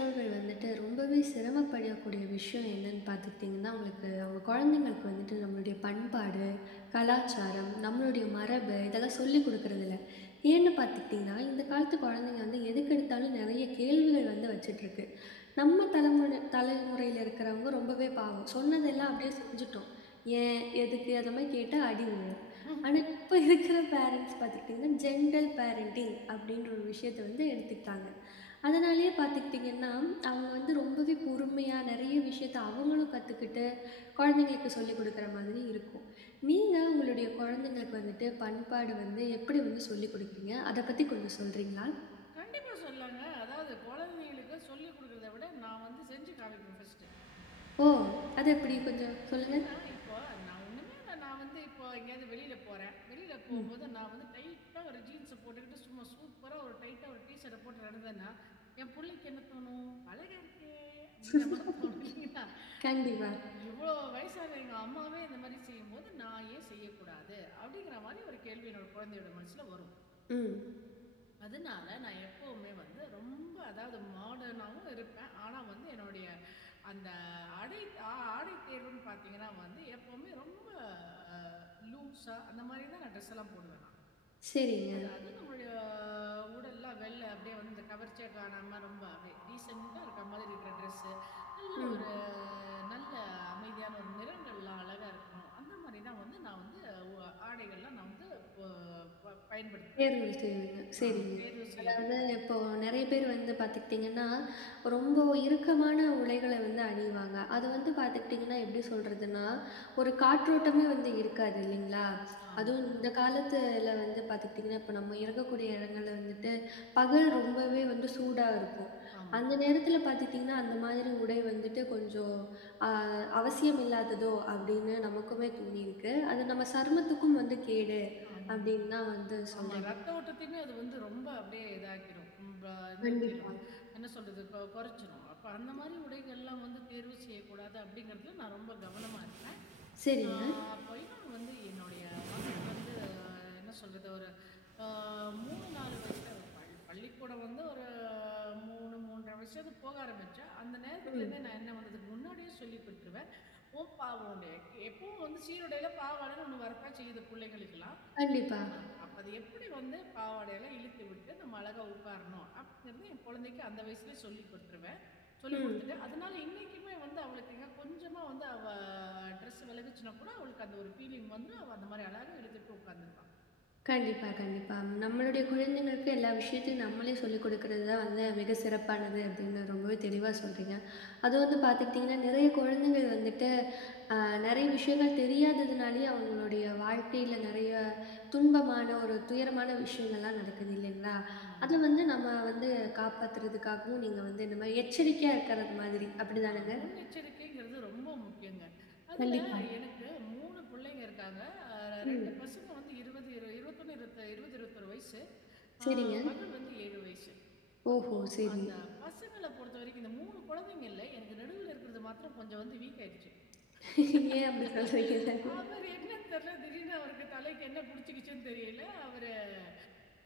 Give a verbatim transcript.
பெற்றோர்கள் வந்துட்டு ரொம்பவே சிரமப்படக்கூடிய விஷயம் என்னன்னு பார்த்துக்கிட்டிங்கன்னா, அவங்களுக்கு அவங்க குழந்தைங்களுக்கு வந்துட்டு நம்மளுடைய பண்பாடு, கலாச்சாரம், நம்மளுடைய மரபு இதெல்லாம் சொல்லிக் குடுக்குறதில்ல. ஏன்னு பார்த்துக்கிட்டிங்கன்னா, இந்த காலத்து குழந்தைங்க வந்து எதுக்கெடுத்தாலும் நெறைய கேள்விகள் வந்து வச்சுட்ருக்கு. நம்ம தலைமுறை தலைமுறையில இருக்கிறவங்க ரொம்பவே பாவம். சொன்னதெல்லாம் அப்படியே செஞ்சுட்டோம். ஏன்? எதுக்கு? அந்த மாரி கேட்டா அடி விழும். ஆனா, இப்ப இருக்கிற பேரண்ட்ஸ் பார்த்துக்கிட்டிங்கன்னா, ஜென்டல் பேரண்டிங் அப்படின்ற ஒரு விஷயத்த வந்து எடுத்துக்கிட்டாங்க. அதனாலேயே பார்த்துக்கிட்டிங்கன்னா, அவங்க வந்து ரொம்பவே பொறுமையா நெறைய விஷயத்த அவங்களும் கத்துக்கிட்டு, குழந்தைங்களுக்கு சொல்லிக் குடுக்குற மாதிரி இருக்கும். நீங்க உங்களுடைய குழந்தைங்களுக்கு வந்துட்டு பண்பாடு வந்து எப்படி வந்து சொல்லிக் குடுக்குறீங்க? அத பத்தி கொஞ்சம் சொல்றீங்களா? கண்டிப்பா சொல்லாங்க. அதாவது குழந்தைங்களுக்கு சொல்லிக் குடுக்கிறத விட நான் வந்து செஞ்சு காமிப்பேன் ஃபர்ஸ்ட்டு. ஓ! அது எப்படி கொஞ்சம் சொல்லுங்க? ஏன்னா, இப்போ நான் ஒண்ணுமே இல்ல. நான் வந்து இப்போ எங்கேயாவது வெளியில போறேன். வெளியில ம். போம்போது நான் வந்து டைட்டா ஒரு ஜீன்ஸ போட்டுக்கிட்டு சும்மா சூப்பரா ஒரு டைட்டா ஒரு டீ ஷர்ட்ட போட்டு நடந்தேன்னா, என் புள்ளைக்கு என்ன தோணும்? அழகா இருக்கே! அப்படின்ற மாரி தோணும் இல்லைங்களா? கண்டிப்பா. இவ்வளோ வயசான எங்க அம்மாவே இந்த மாரி செய்யும்போது, நான் ஏன் செய்யக்கூடாது? அப்படிங்கிற மாரி ஒரு கேள்வி என்னோட குழந்தையோட மனசுல வரும். ம். அதனால நான் எப்பவுமே வந்து ரொம்ப அதாவது மாடர்னாவும் இருப்பேன். ஆனா வந்து என்னுடைய அந்த ஆடை ஆ ஆடை தேர்வுன்னு பார்த்தீங்கன்னா வந்து எப்பவுமே ரொம்ப அ லூஸா அந்த மாரி தான் நான் ட்ரெஸ் எல்லாம் போடுவேன் நான். சரிங்க. அதாவது நம்மளுடைய உடல்லாம் வெள்ல அப்படியே வந்து இந்த கவர்ச்சியா காணாம ரொம்ப அப்படியே டீசென்ட்டா இருக்க மாதிரி இருக்கிற ட்ரெஸ்ஸு. நல்ல ஒரு ம். நல்ல அமைதியான ஒரு நிறங்கள்லாம் அழகா இருக்கணும். அந்த மாரி தான் வந்து நான் வந்து ஒ ஆடைகள்லாம் நான் வந்து ப ப பயன்படுத்துவேன். தேர்வு செய்வீங்க. ஆ சரிங்க. தேர்வு அதாவது செய்யறது. இப்போ நெறைய பேர் வந்து பார்த்துக்கிட்டிங்கன்னா, ரொம்ப இறுக்கமான உடைகள வந்து அணிவாங்க. அது வந்து பார்த்துக்கிட்டிங்கன்னா, எப்படி சொல்றதுன்னா, ஒரு காற்றோட்டமே வந்து இருக்காது இல்லைங்களா? ஆமா. அதுவும் இந்த காலத்துல வந்து பார்த்துக்கிட்டிங்கன்னா, இப்ப நம்ம இருக்கக்கூடிய இடங்கள்ல வந்துட்டு பகல் ரொம்பவே வந்து சூடா இருக்கும். ஆமா. அந்த நேரத்துல பார்த்துக்கிட்டிங்கன்னா, அந்த மாதிரி உடை வந்துட்டு கொஞ்சம் அ அவசியம் இல்லாததோ! அப்படின்னு நமக்குமே தோணியிருக்கு. அது நம்ம சருமத்துக்கும் வந்து கேடு ஆமாங்க. அப்படின்னு தான் வந்து ஆமா. சொல்றேன். ரத்த ஓட்டத்தையுமே அது வந்து ரொம்ப அப்படியே இதாக்கிரும். ம் ப கண்டிப்பா. நிறுத்திரும். என்ன சொல்றது? கொ கொறைச்சிரும். அப்ப அந்த மாரி உடைகள்லாம் வந்து தேர்வு செய்யக்கூடாது அப்படிங்கிறதுல நான் ரொம்ப கவனமா இருப்பேன். ஆ சரிங்க. அப்போ இன்னொன்னு வந்து என்னுடைய மகன் வந்து அஹ், என்ன சொல்றது? ஒரு ஆ மூணு, நாலு வயசுல பள் பள்ளிக்கூடம் வந்து ஒரு மூணு, மூன்று அரை வயசுலேருந்து போக ஆரம்பிச்சா, அந்த நேரத்துலேருந்தே ம். நான் என்ன பண்றதுக்கு முன்னாடியே சொல்லி குடுத்துருவேன். உன் பாவம் உடைய எப்பவும் வந்து சீருடையில பாவாடைன்னு ஒண்ணு வரத்தான் செய்யுது புள்ளைங்களுக்கெல்லாம். கண்டிப்பா. ஆ, அப்ப அது எப்படி வந்து பாவாடையெல்லாம் இழுத்து விட்டு நம்ம அழகா உட்காரணும் அப்படிங்கிறது என் குழந்தைக்கு அந்த வயசுலயே சொல்லி கொடுத்துருவேன். சொல்லி ம். கொடுத்துட்டேன். அதனால இன்னைக்குமே வந்து அவளுக்குங்க கொஞ்சமா வந்து அவ ட்ரெஸ் விலகுச்சுன்னா கூட அவளுக்கு அந்த ஒரு ஃபீலிங் வந்து அவ அந்த மாதிரி அழகா இழுத்துட்டு உட்காந்துருவா. கண்டிப்பா, கண்டிப்பா. நம்மளுடைய குழந்தைங்களுக்கு எல்லா விஷயத்தையும் நம்மளே சொல்லிக் குடுக்குறது தான் வந்து மிக சிறப்பானது அப்படின்னு ரொம்பவே தெளிவா சொல்றீங்க. அதுவும் வந்து பார்த்துக்கிட்டிங்கன்னா, நிறைய குழந்தைகள் வந்துட்டு அ நெறைய விஷயங்கள் தெரியாததுனாலேயே அவங்களுடைய வாழ்க்கையில நெறைய துன்பமான ஒரு துயரமான விஷயங்கள்லாம் நடக்குது இல்லைங்களா? அத ஆமாங்க. வந்து நம்ம வந்து காப்பாத்துறதுக்காகவும் நீங்க வந்து இந்த மாரி எச்சரிக்கையா இருக்கிறது மாதிரி ஆ அப்படிதானங்க? முன்னெச்சரிக்கைங்கிறது ரொம்ப முக்கியங்க. அதுல கண்டிப்பா. எனக்கு மூணு புள்ளைங்க இருக்காங்க. அ ரெண்டு ம். பசங்க வந்து இருபது, இரு இருபத்தி ஒன்று, இருபது, இருபது, இருபத்தி ஒன்று வயசு. ஆ சரிங்க. மகள் வந்து ஏழு வயசு. அப்போ ஓஹோ! சரி. அந்த பசங்கள பொறுத்தவரைக்கும் இந்த மூணு குழந்தைங்கள்ல எனக்கு நடுவுல இருக்கிறது மாத்திரம் கொஞ்சம் வந்து வீக் ஆயிடுச்சு. ஏன் அப்படி சொல்றீங்க? அவர் என்னன்னு தெரியல. திடீர்னு அவருக்கு தலைக்கு என்ன புடிச்சுக்கிச்சுன்னு தெரியல. அவரு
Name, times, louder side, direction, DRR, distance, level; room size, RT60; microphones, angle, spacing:
voice 1, 0.0-19.8 20.2-23.0 23.3-35.8 36.2-41.9 47.8-49.6 53.5-53.7 61.2-61.4 62.8-63.4 70.3-70.6 84.4-85.1 91.8-92.0 100.0-101.5 101.8-112.2 112.6-128.1 128.5-129.9 133.0-133.6 140.0-140.5 151.1-151.3 158.2-158.7 165.5-165.8 173.9-196.8 199.2-199.6 202.0-202.3 205.9-206.3 207.9-208.7 213.8-215.6, left 3 dB, 55° left, 4 dB, 0.5 m, -33 dB
voice 2, 18.8-19.2 22.6-22.9 42.3-47.1 48.7-48.8 49.4-58.5 58.8-63.2 63.6-69.9 71.4-83.9 84.9-100.0 101.0-102.3 112.4-113.1 119.1-119.5 128.2-128.9 129.5-139.6 140.2-158.0 158.7-165.0 165.4-173.2 191.3-191.9 196.5-207.3 208.1-213.3 214.1-219.9, left 2 dB, 25° left, 1 dB, 0.9 m, -48 dB
sound 1, 47.0-52.6 53.1-53.2 54.5-54.6, right 1 dB, 65° right, 3.2 m, -55 dB
sound 2, 87.0-96.5, left 4 dB, 10° right, 4.1 m, -52 dB
sound 3, 138.8-143.5 144.5-147.0, right 3 dB, 40° right, 0.6 m, -50 dB
25.5 x 15.5 x 3.0 m, 2.5 s
head